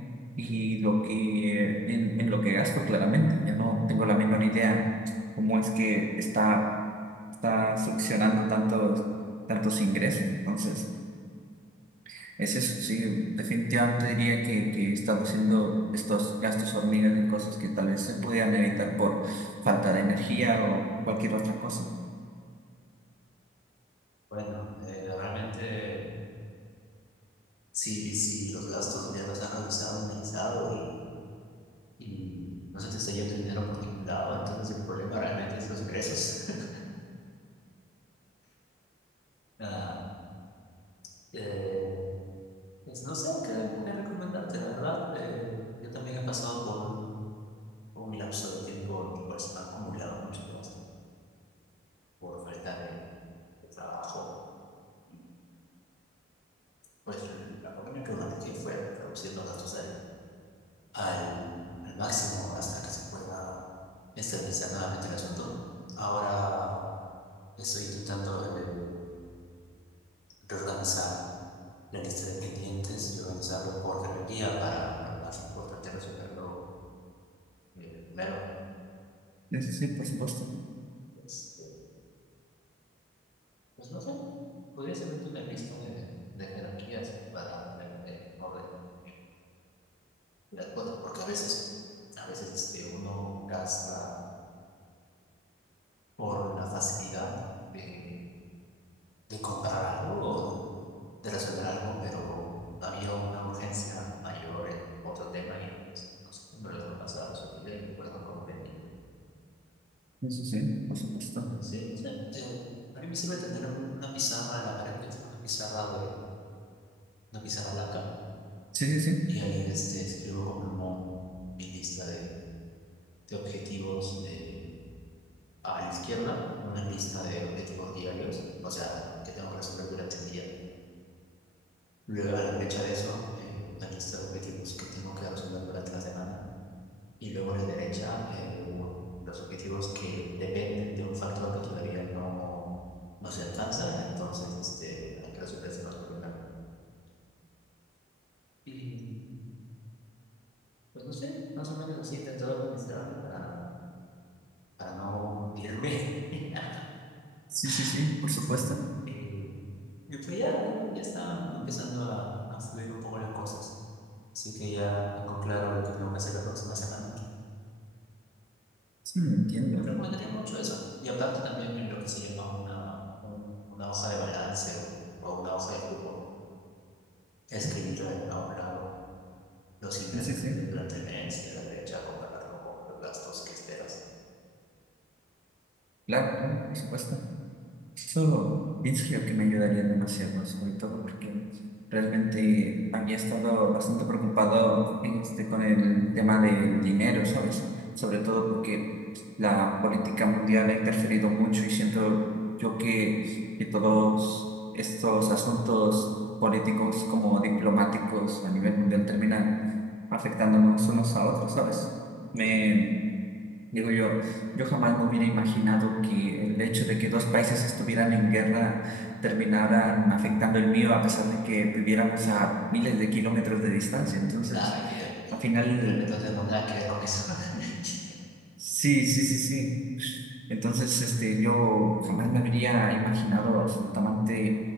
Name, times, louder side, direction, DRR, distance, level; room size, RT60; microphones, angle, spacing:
voice 1, 0.4-4.8 5.4-6.6 7.4-9.0 9.5-10.8 12.1-21.9 79.5-80.5 110.2-111.5 118.7-119.2 157.5-158.8 169.1-169.9 180.1-180.6 186.1-187.0 188.0-188.5 188.8-191.4 191.9-197.6 198.0-198.8 199.4-202.2 202.6-204.4 204.7-206.1 206.4-209.5 210.1-211.9 212.3-212.9 213.7-224.6 225.3-226.0 228.6-229.7 230.0-230.2 230.5-234.5, right 1 dB, 45° right, 4 dB, 0.8 m, -26 dB
voice 2, 24.3-26.1 27.7-30.9 32.0-36.8 39.6-40.0 41.3-42.1 42.9-47.1 47.9-50.7 52.2-53.0 53.8-54.3 55.1-55.2 57.1-59.9 60.9-61.5 61.8-63.6 64.2-65.5 66.0-66.9 67.6-69.1 70.5-71.2 71.9-76.6 77.7-78.4 81.3-81.8 83.8-84.2 84.7-86.1 86.3-88.7 90.5-91.6 92.2-94.2 96.2-97.3 97.7-98.2 99.3-100.7 101.2-106.0 106.5-108.8 111.4-116.2 117.3-118.0 119.3-121.2 121.6-122.3 123.3-124.7 125.6-130.5 132.1-136.4 137.2-139.0 139.3-142.6 143.2-146.4 148.7-149.3 150.9-153.7 154.8-156.8 157.6-158.0 158.4-158.7 159.1-159.6 160.1-163.7 164.3-167.1 169.1-169.3 170.0-176.1 177.5-178.9 179.8-184.0 212.4-212.6 224.5-225.4 225.8-227.9, equal, 60° left, -1 dB, 1.6 m, -35 dB
11.0 x 6.7 x 4.0 m, 2.2 s
head